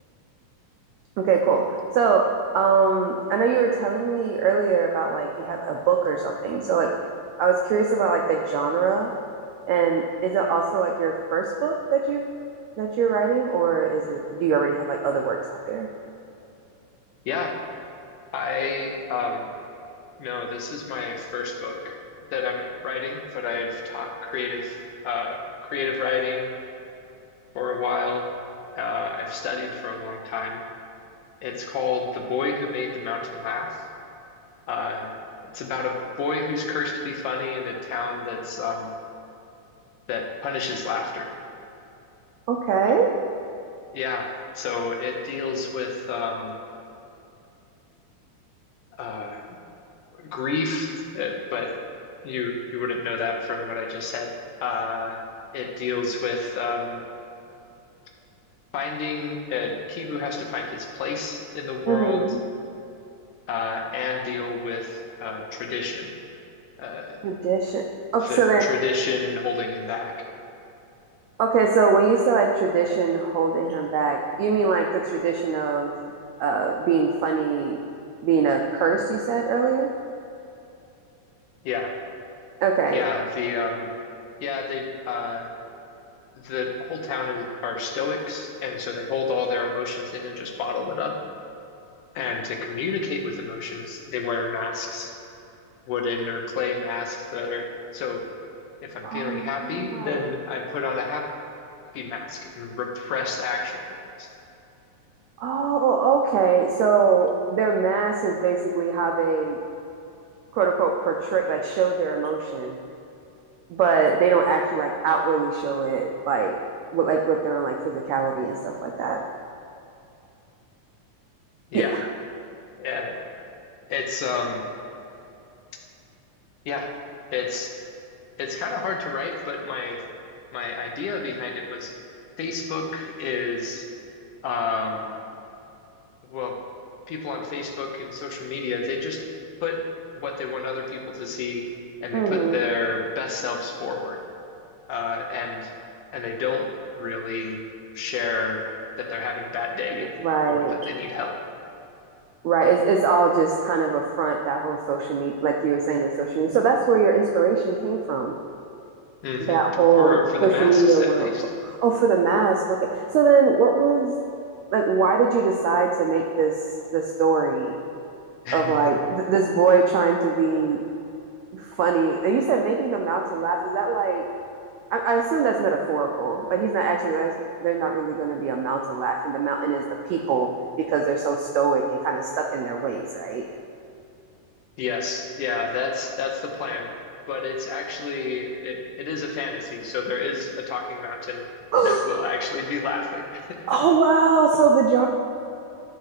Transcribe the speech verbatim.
Okay, cool. So, um, I know you were telling me earlier about like you had a book or something. So like I was curious about like the genre and is it also like your first book that you that you're writing or is it do you already have like other works out there? Yeah, I um no, this is my first book that I'm writing, but I've taught creative uh creative writing for a while. Uh, I've studied for a long time. It's called The Boy Who Made the Mountain Laugh. Uh, it's about a boy who's cursed to be funny in a town that's um, that punishes laughter. Okay. Yeah, so it deals with um, uh, grief, uh, but you you wouldn't know that from what I just said. Uh, it deals with um, finding uh, Kibu has to find his place in the Mm-hmm. world uh, and deal with uh, tradition, uh, Tradition. Oh, so the then tradition holding him back. okay, so when you say like tradition holding him back, you mean like the tradition of uh being funny being a curse you said earlier? Yeah, Okay. yeah, the um, yeah they uh, the whole town are Stoics, and so they hold all their emotions in and just bottle it up. And to communicate with emotions, they wear masks, wooden or clay masks that are so. If I'm feeling happy, Oh. then I put on a happy mask and repress actual feelings. Oh, okay. So their mask is basically how they quote unquote portray like show their emotion, but they don't actually like outwardly show it like with like with their own like physicality and stuff like that. Yeah, yeah. It's um, yeah. It's it's kind of hard to write, but my my idea behind it was Facebook is um, well, people on Facebook and social media, they just put what they want other people to see and they put Mm-hmm. their best selves forward. Uh, and and they don't really share that they're having a bad day or Right. that they need help. Right. It's, it's all just kind of a front, that whole social media, like you were saying, the social media. So that's where your inspiration came from, that Hmm. For whole for the social media masks at least. world. Oh, for the mask. Okay. So then what was, like, why did you decide to make this, the story of like th- this boy trying to be funny? And you said making the mountain laugh. Is that like, I, I assume that's metaphorical. Like he's not actually, there's not really going to be a mountain laughing. The mountain is the people because they're so stoic and kind of stuck in their ways, right? Yes, yeah, that's that's the plan. But it's actually it, it is a fantasy, so there is a talking mountain that will actually be laughing. Oh wow! So the joke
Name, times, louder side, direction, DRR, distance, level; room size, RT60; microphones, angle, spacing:
voice 1, 1.2-2.3 2.5-6.9 7.4-9.1 9.7-12.2 12.8-15.9 42.5-43.1 61.9-62.4 67.2-67.8 68.1-68.7 71.4-75.9 76.4-77.8 78.2-79.9 82.6-83.0 99.0-100.2 105.4-109.6 110.5-112.8 113.7-116.5 116.9-119.2 121.7-121.9 142.1-142.6 149.9-150.8 152.4-158.3 159.4-161.3 161.6-164.1 164.7-166.6 166.9-167.7 168.5-170.8 171.5-174.3 174.9-177.4 177.6-179.8 180.1-180.5 180.8-183.4 191.7-192.0 193.7-195.1, right 5 dB, 85° right, 3 dB, 1.5 m, -22 dB
voice 2, 18.3-19.4 20.2-22.0 22.3-26.5 27.6-28.2 28.8-30.6 31.4-33.8 34.7-35.2 35.5-38.9 40.1-41.3 42.8-43.0 43.9-46.5 49.0-49.4 50.1-51.7 52.2-54.3 54.6-55.2 55.5-57.0 58.7-62.3 63.5-66.1 66.8-67.2 68.2-70.3 81.6-81.9 82.9-83.9 84.4-85.5 86.4-91.1 92.2-95.1 95.9-97.7 97.9-98.2 98.8-101.3 101.9-104.3 121.7-122.0 122.8-123.2 123.9-124.6 126.7-126.9 127.3-127.7 128.4-130.0 130.5-131.9 132.4-133.9 134.4-135.2 136.3-136.6 137.1-139.2 139.6-139.8 140.2-141.6 142.0-144.2 144.9-145.7 146.1-146.7 147.0-147.6 148.0-148.7 149.0-150.1 150.5-151.3 159.2-159.6 160.0-161.4 168.4-168.8 184.8-186.9 187.3-191.5 191.8-193.7, left 5 dB, 80° left, 2 dB, 2.4 m, -29 dB
12.5 x 4.6 x 4.8 m, 2.8 s
omnidirectional pair, 3.7 m